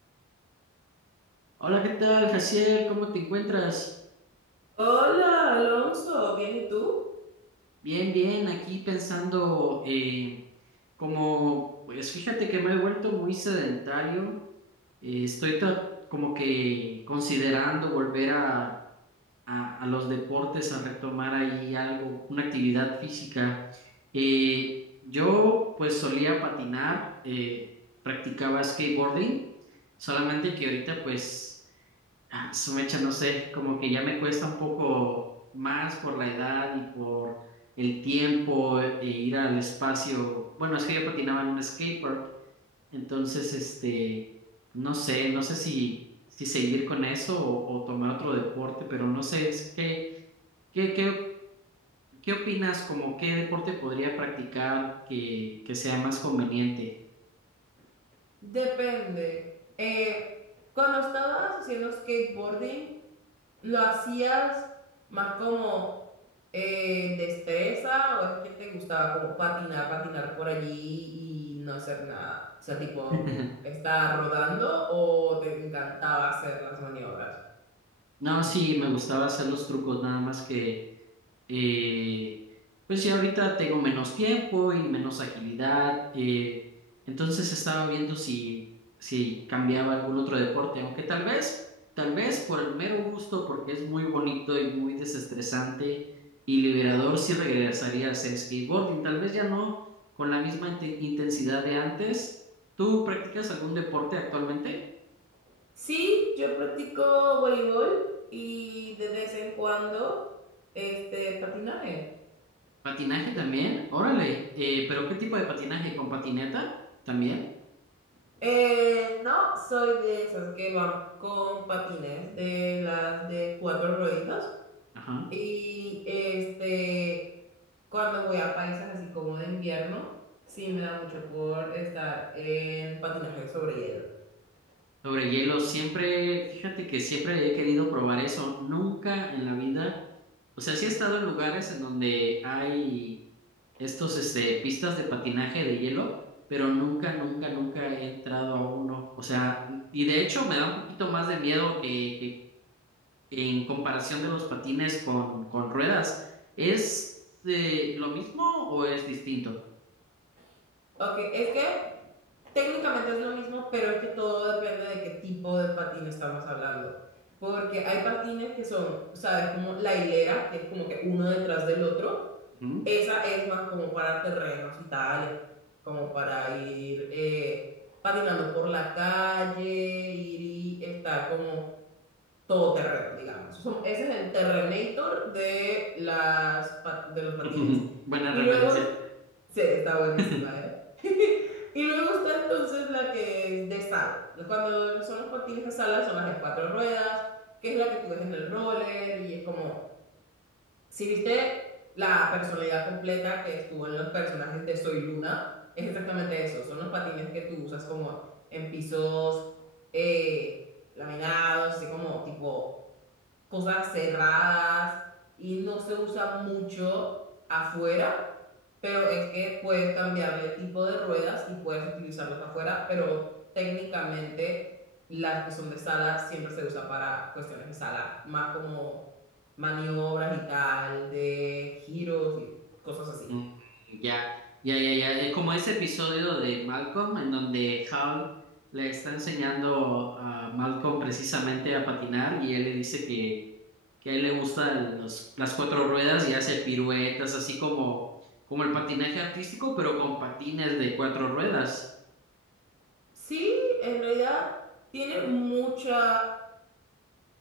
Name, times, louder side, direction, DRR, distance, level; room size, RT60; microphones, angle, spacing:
voice 1, 1.6-3.9 7.8-10.4 11.0-11.6 11.9-14.3 15.0-15.7 16.1-18.7 19.5-23.5 24.1-24.7 25.0-27.0 27.2-27.7 28.0-29.4 30.0-31.5 32.3-35.2 35.5-37.3 37.8-42.2 42.9-44.2 44.7-46.0 46.4-50.0 50.7-51.1 52.3-56.9 73.1-73.5 78.2-80.7 81.5-82.3 82.9-86.6 87.1-88.6 89.0-91.5 92.0-96.0 96.5-99.7 100.2-102.3 102.8-104.8 112.8-116.7 117.1-117.4 124.9-125.3 135.0-139.9 140.6-143.2 143.8-146.1 146.5-150.7 151.0-152.3 153.3-156.1 156.6-157.0 157.4-159.5 172.6-172.8 187.6-188.8 190.3-190.4 233.3-234.3 234.6-238.2 238.7-243.4 244.1-248.0 248.5-251.8, right 1 dB, 80° right, 2 dB, 1.8 m, -28 dB
voice 2, 4.8-7.0 58.4-59.4 59.8-60.2 60.7-62.9 63.6-64.6 65.1-65.9 66.5-73.2 73.6-77.3 105.8-108.0 108.3-110.2 110.7-112.0 118.4-124.5 125.3-127.2 127.9-130.1 130.5-134.0 160.9-161.8 162.5-166.9 167.4-172.2 172.8-175.3 175.8-177.6 178.0-181.6 182.5-187.7 188.3-188.9 189.5-190.6 191.0-197.2 197.6-199.8 201.0-201.5 201.9-205.4 205.7-208.1 208.5-209.4 209.9-210.5 211.0-212.6 213.5-214.9 215.4-217.1 217.5-218.2 218.8-223.2 223.5-224.6 225.1-229.0 229.6-232.5 232.8-233.3 253.2-254.5 254.9-256.2, right 1 dB, 35° right, -2 dB, 3.4 m, -29 dB
14.5 x 7.0 x 5.0 m, 0.83 s
head